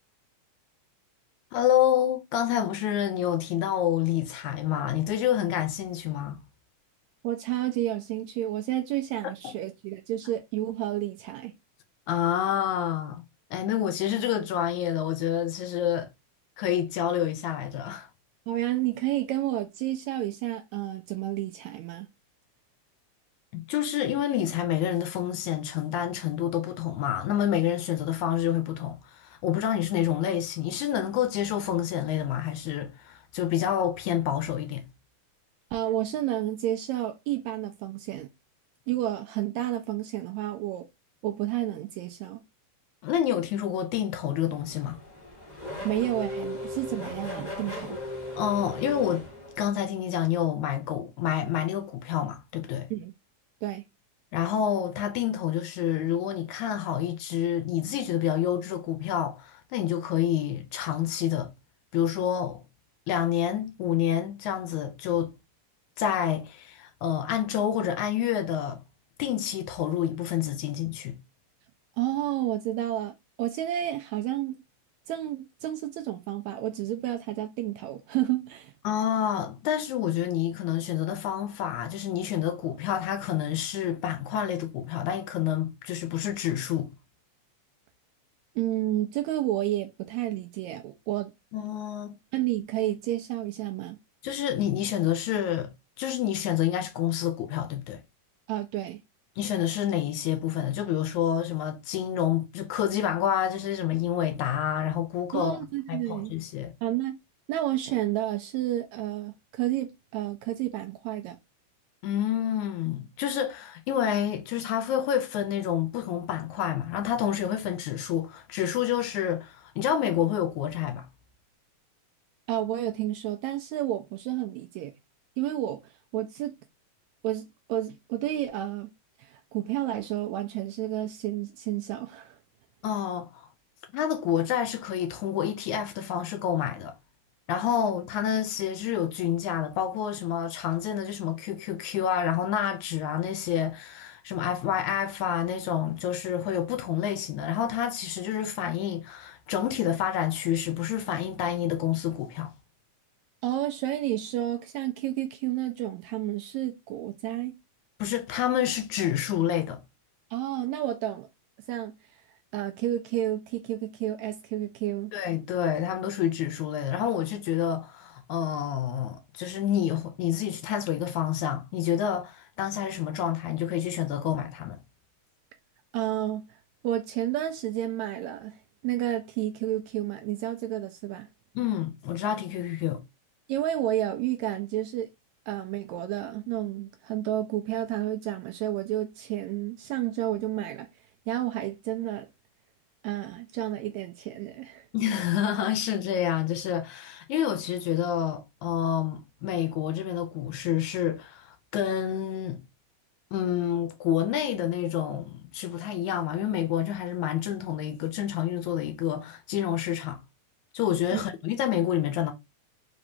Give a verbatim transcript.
Hello，刚才不是你有提到理财嘛？你对这个很感兴趣吗？我超级有兴趣，我现在最想学习的就是如何理财。啊，哎，那我其实是这个专业的，我觉得其实可以交流一下来着。好呀，你可以跟我介绍一下，呃，怎么理财吗？就是因为理财每个人的风险承担程度都不同嘛，那么每个人选择的方式就会不同。我不知道你是哪种类型，你是能够接受风险类的吗？还是就比较偏保守一点？呃，我是能接受一般的风险，如果很大的风险的话，我我不太能接受。那你有听说过定投这个东西吗？没有诶，是怎么样啊？定投？哦，因为我刚才听你讲，你有买狗买买那个股票嘛，对不对？嗯，对。然后它定投就是，如果你看好一只你自己觉得比较优质的股票，那你就可以长期的，比如说两年、五年这样子，就在呃按周或者按月的定期投入一部分资金进去。哦，我知道了，我现在好像正正是这种方法，我只是不知道它叫定投。啊，但是我觉得你可能选择的方法，就是你选择股票，它可能是板块类的股票，但也可能就是不是指数。嗯，这个我也不太理解，我，嗯，那你可以介绍一下吗？就是你你选择是，就是你选择应该是公司的股票，对不对？啊，对。你选的是哪一些部分的？就比如说什么金融，就科技板块啊，就是什么英伟达啊，然后 Google 啊、哦，对对 Apple 这对。些。啊，那那我选的是呃科技呃科技板块的。嗯，就是因为就是它会会分那种不同板块嘛，然后它同时也会分指数，指数就是你知道美国会有国债吧？啊，我有听说，但是我不是很理解，因为我我是我是我我对呃股票来说完全是个新新手。哦，它的国债是可以通过 E T F 的方式购买的，然后它那些是有均价的，包括什么常见的就什么 Q Q Q 啊，然后纳指啊那些，什么 F Y F 啊那种，就是会有不同类型的，然后它其实就是反映整体的发展趋势，不是反映单一的公司股票。哦，所以你说像 Q Q Q 那种，他们是国债？不是，他们是指数类的。哦，那我懂了，像呃 Q Q Q、T Q Q Q、S Q Q Q。对对，他们都属于指数类的。然后我就觉得，呃，就是你你自己去探索一个方向，你觉得当下是什么状态，你就可以去选择购买它们。嗯，我前段时间买了那个 T Q Q Q 嘛，你知道这个的是吧？嗯，我知道 T Q Q Q。因为我有预感，就是呃美国的那种很多股票它会涨嘛，所以我就前上周我就买了，然后我还真的啊、赚了一点钱呢。是这样，就是因为我其实觉得，呃，美国这边的股市是跟嗯国内的那种是不太一样嘛，因为美国这还是蛮正统的一个正常运作的一个金融市场，就我觉得很容易在美股里面赚到。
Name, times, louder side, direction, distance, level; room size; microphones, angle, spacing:
voice 1, 1.5-6.4 12.1-13.2 13.5-16.1 16.6-18.1 23.5-34.8 43.0-45.0 48.4-49.3 49.6-52.9 54.3-61.5 61.9-62.6 63.1-65.3 66.0-68.8 69.2-71.2 78.8-86.9 91.5-92.2 94.2-95.7 96.0-98.0 99.4-106.7 112.0-121.1 132.8-133.5 133.9-136.9 137.5-152.5 158.0-159.8 165.1-174.8 181.6-183.0 194.9-202.6 203.3-210.2 210.7-212.3, left 10 dB, 80° left, 1.9 m, -28 dB
voice 2, 7.2-11.5 18.5-22.1 35.7-38.3 38.9-40.9 41.2-42.4 45.8-48.0 52.9-53.1 53.6-53.8 72.0-74.6 75.1-78.7 88.5-91.3 92.3-94.0 98.5-99.0 105.3-106.3 106.8-107.2 107.5-111.4 122.5-124.9 125.4-125.8 126.1-126.6 127.2-128.9 129.2-132.4 153.4-157.6 160.3-161.3 161.7-162.0 162.5-165.1 175.9-176.6 176.8-178.6 178.8-181.3 183.5-185.1 185.5-190.9 191.3-192.3 193.0-194.9 211.1-211.2, right 13 dB, 80° right, 1.6 m, -30 dB
Race car auto racing / Accelerating revving vroom, 44.4-50.0, left 1 dB, 30° left, 0.8 m, -37 dB
5.0 x 3.5 x 2.7 m
omnidirectional pair, 3.6 m